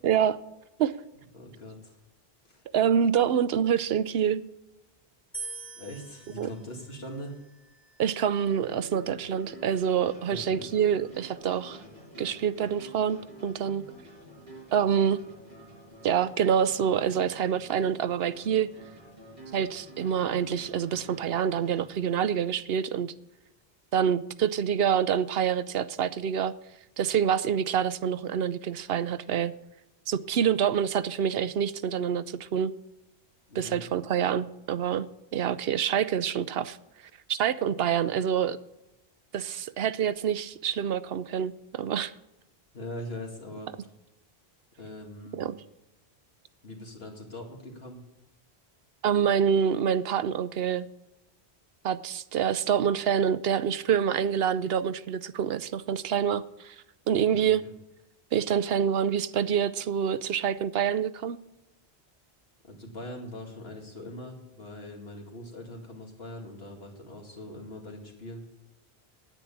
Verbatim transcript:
Ja. Oh Gott. Ähm, Dortmund und Holstein Kiel. Echt? Wie kommt das zustande? Ich komme aus Norddeutschland, also Holstein Kiel. Ich habe da auch gespielt bei den Frauen und dann, ähm, ja, genau ist so, also als Heimatverein und aber bei Kiel halt immer eigentlich, also bis vor ein paar Jahren, da haben die ja noch Regionalliga gespielt und dann dritte Liga und dann ein paar Jahre jetzt ja zweite Liga. Deswegen war es irgendwie klar, dass man noch einen anderen Lieblingsverein hat, weil so Kiel und Dortmund, das hatte für mich eigentlich nichts miteinander zu tun, bis halt Mhm. vor ein paar Jahren. Aber ja, okay, Schalke ist schon tough. Schalke und Bayern, also das hätte jetzt nicht schlimmer kommen können, aber Ja, ich weiß, aber ähm, ja. wie bist du dann zu Dortmund gekommen? Aber mein, mein Patenonkel hat, der ist Dortmund-Fan und der hat mich früher immer eingeladen, die Dortmund-Spiele zu gucken, als ich noch ganz klein war. Und irgendwie Okay. bin ich dann Fan geworden. Wie ist bei dir zu, zu Schalke und Bayern gekommen? Also Bayern war schon eigentlich so immer, weil meine Großeltern kommen aus Bayern und da war ich dann auch so immer bei den Spielen.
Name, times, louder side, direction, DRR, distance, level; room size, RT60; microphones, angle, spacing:
voice 1, 0.0-0.4 0.8-0.9 2.7-4.4 6.4-6.5 8.0-11.8 12.2-13.9 14.7-15.2 16.0-18.7 19.5-23.1 23.9-26.5 27.0-29.5 30.1-32.7 33.5-35.1 35.3-36.8 37.3-38.6 39.3-42.1 45.3-45.6 49.0-50.9 51.8-56.8 57.1-57.6 58.3-61.4, right 8 dB, 75° right, 15 dB, 0.8 m, -26 dB
voice 2, 1.3-2.0 2.5-2.6 5.8-7.4 10.3-10.7 33.5-33.8 42.7-43.7 44.8-45.4 46.6-48.0 57.2-57.5 62.7-68.4, left 1 dB, 75° left, 1 dB, 2.6 m, -42 dB
sound 1, 5.3-8.6, right 3 dB, 10° left, 2.0 m, -44 dB
sound 2, 8.5-22.4, equal, 30° right, 6.1 m, -49 dB
10.0 x 9.3 x 7.2 m, 0.94 s
omnidirectional pair, 1.0 m